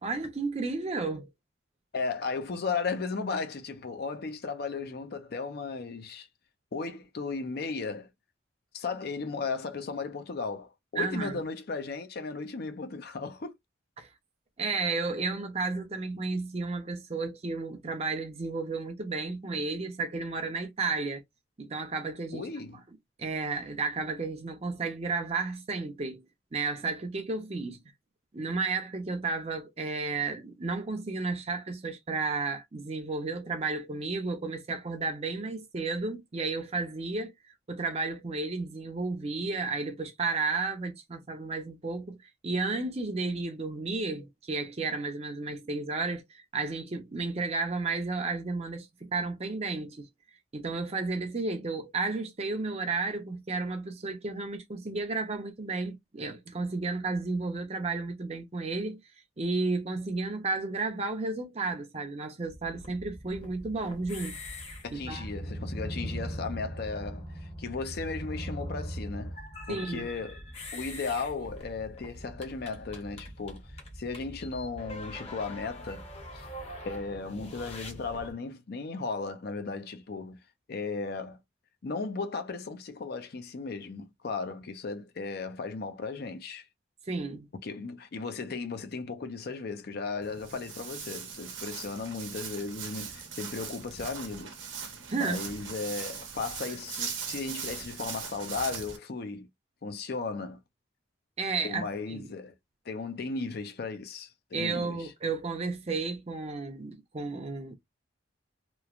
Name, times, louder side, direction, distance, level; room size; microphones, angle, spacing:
voice 1, 0.0-1.3 11.0-11.4 14.0-14.1 14.6-21.2 21.6-22.5 23.2-26.3 26.5-27.8 28.3-37.3 37.7-42.2 42.4-50.1 50.5-59.0 59.4-64.4 64.9-65.3 69.7-70.1 87.1-87.5 95.1-95.4 101.4-102.3 104.5-107.7, right 3 dB, 35° right, 0.6 m, -32 dB
voice 2, 1.9-6.3 6.7-8.1 8.7-13.5 22.3-22.8 64.8-69.4 69.7-70.4 70.7-76.1 76.3-76.5 76.8-80.4 80.7-81.4 81.8-86.7 87.6-94.7 95.2-99.5 99.8-100.6 101.6-102.5 102.9-105.1, left 4 dB, 55° left, 0.5 m, -36 dB
sound 1, 62.5-78.3, equal, 30° left, 0.8 m, -41 dB
Walk footsteps, 90.2-99.0, right 6 dB, 80° right, 0.9 m, -40 dB
3.0 x 2.1 x 2.4 m
head